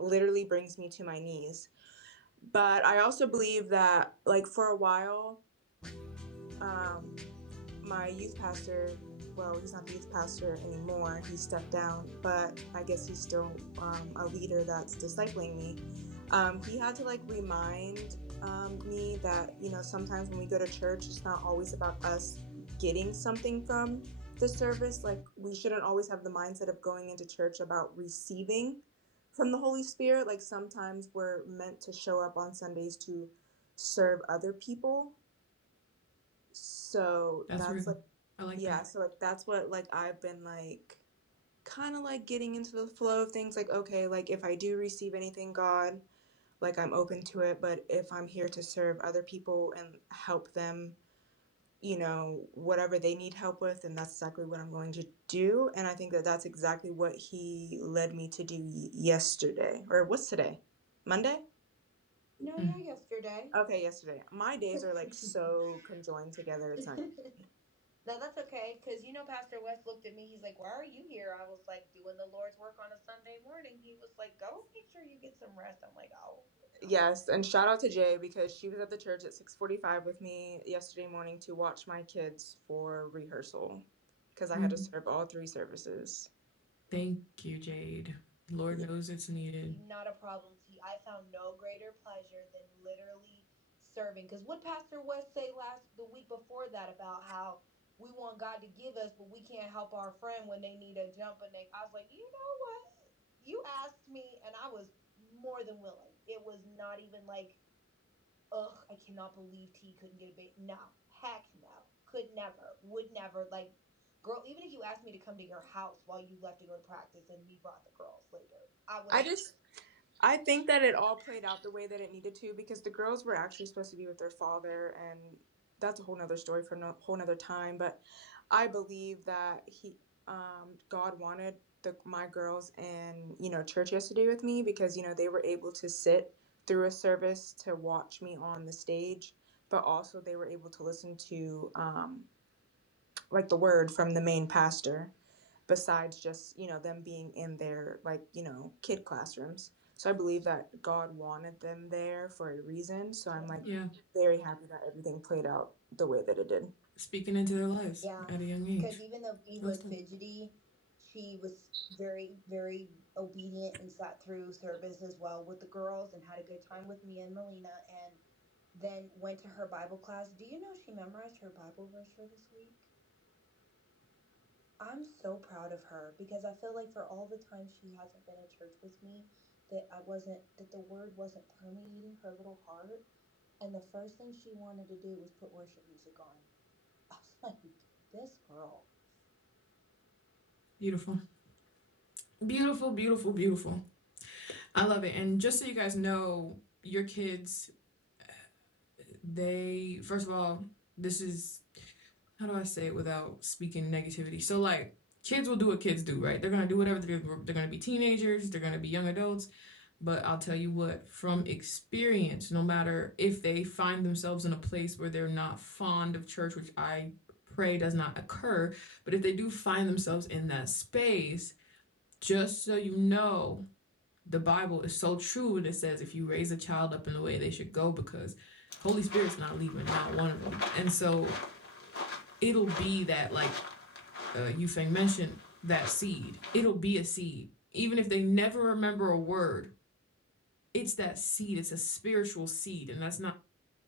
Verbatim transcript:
literally brings me to my knees. But I also believe that, like, for a while, um, my youth pastor, well, he's not the youth pastor anymore, he stepped down, but I guess he's still um, a leader that's discipling me. Um, he had to, like, remind um, me that, you know, sometimes when we go to church, it's not always about us getting something from the service. Like, we shouldn't always have the mindset of going into church about receiving from the Holy Spirit. Like, sometimes we're meant to show up on Sundays to serve other people. So that's, that's like, I like yeah, that. So like that's what like I've been like kind of like getting into the flow of things. Like, okay, like if I do receive anything, God, like I'm open to it. But if I'm here to serve other people and help them, you know, whatever they need help with, and that's exactly what I'm going to do. And I think that that's exactly what he led me to do yesterday. Or what's today? Monday? No, yeah, yesterday. Okay, yesterday. My days are like so conjoined together. It's not. No, that's okay. Because, you know, Pastor West looked at me. He's like, why are you here? I was like, doing the Lord's work on a Sunday morning. He was like, go make sure you get some rest. I'm like, oh. Yes, and shout out to Jay, because she was at the church at six forty-five with me yesterday morning to watch my kids for rehearsal, because I had to serve all three services. Thank you, Jade. Lord knows it's needed. Not a problem, T. I found no greater pleasure than literally serving. Because what Pastor West say last the week before that about how we want God to give us, but we can't help our friend when they need a jump. And they, I was like, you know what? You asked me, and I was more than willing. It was not even like, ugh, I cannot believe T couldn't get a bait. No, heck no. Could never, would never. Like, girl, even if you asked me to come to your house while you left to go to practice and we brought the girls later, I would. I just, I think that it all played out the way that it needed to, because the girls were actually supposed to be with their father, and that's a whole nother story for a whole nother time. But I believe that he, um, God wanted the my girls in, you know, church yesterday with me, because, you know, they were able to sit through a service to watch me on the stage, but also they were able to listen to, um, like the word from the main pastor, besides just, you know, them being in their, like, you know, kid classrooms. So I believe that God wanted them there for a reason. So I'm like yeah. very happy that everything played out the way that it did. Speaking into their lives yeah. at a young age. Because even though he was fidgety, she was very, very obedient and sat through service as well with the girls and had a good time with me and Melina, and then went to her Bible class. Do you know she memorized her Bible verse for this week? I'm so proud of her, because I feel like for all the time she hasn't been at church with me, that I wasn't, that the word wasn't permeating her little heart. And the first thing she wanted to do was put worship music on. I was like, this girl. Beautiful. Beautiful, beautiful, beautiful. I love it. And just so you guys know, your kids, they, first of all, this is, how do I say it without speaking negativity? So, like, kids will do what kids do, right? They're going to do whatever. They're, they're going to be teenagers. They're going to be young adults. But I'll tell you what, from experience, no matter if they find themselves in a place where they're not fond of church, which I pray does not occur, but if they do find themselves in that space, just so you know, the Bible is so true when it says if you raise a child up in the way they should go, because Holy Spirit's not leaving, not one of them. And so it'll be that, like uh, Yufeng mentioned, that seed. It'll be a seed. Even if they never remember a word, it's that seed. It's a spiritual seed. And that's not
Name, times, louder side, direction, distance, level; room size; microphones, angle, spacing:
voice 1, 0.0-5.4 6.6-7.1 7.8-9.0 9.4-15.8 16.3-18.1 18.4-22.4 22.8-24.0 24.4-28.8 29.4-33.3 33.8-35.1 36.5-37.7 38.6-40.8 41.7-46.0 46.6-50.9 51.8-60.6 61.1-61.4 63.5-65.0 65.3-67.0 76.8-79.3 79.6-83.8 84.4-86.3 88.7-88.9 119.1-119.4 119.7-119.8 120.2-125.4 125.8-129.9 130.3-131.6 131.8-136.2 136.7-139.3 139.7-142.2 143.3-145.1 145.7-149.7 150.0-153.7 154.1-155.6 156.0-156.7 161.7-161.8, right 4 dB, 60° right, 0.6 m, -33 dB
sound 1, 5.8-25.2, equal, 5° left, 0.8 m, -46 dB
voice 2, 37.5-37.9 38.4-38.8 62.6-62.8 84.5-84.8 86.9-88.2 88.5-89.8 147.6-147.7 153.6-153.9 157.1-158.0 158.3-158.8 159.6-159.9 190.8-191.2 192.4-193.8 194.2-196.6 196.8-197.7 198.3-198.5 199.2-200.6 201.0-201.9 202.4-204.9 205.2-217.1 217.6-221.5 222.2-223.6 224.3-231.4 232.4-233.5 234.3-235.3 235.6-237.4 237.7-239.7 240.7-243.3, left 1 dB, 90° left, 1.8 m, -32 dB
voice 3, 62.4-63.5 64.7-65.3 65.6-66.0 66.3-66.5 66.8-67.3 68.0-76.5 76.8-77.0 89.6-93.4 93.9-97.6 98.0-103.1 103.4-104.9 105.2-107.5 108.5-113.7 114.2-119.2 121.2-121.4 153.3-153.7 158.0-158.5 158.8-160.5 161.0-168.2 168.7-172.7 174.8-183.0 183.6-186.4 187.1-187.6 188.1-188.8, right 1 dB, 15° right, 1.2 m, -46 dB
sound 2, 228.7-236.6, left 3 dB, 60° left, 1.9 m, -41 dB
7.4 x 3.1 x 5.6 m
head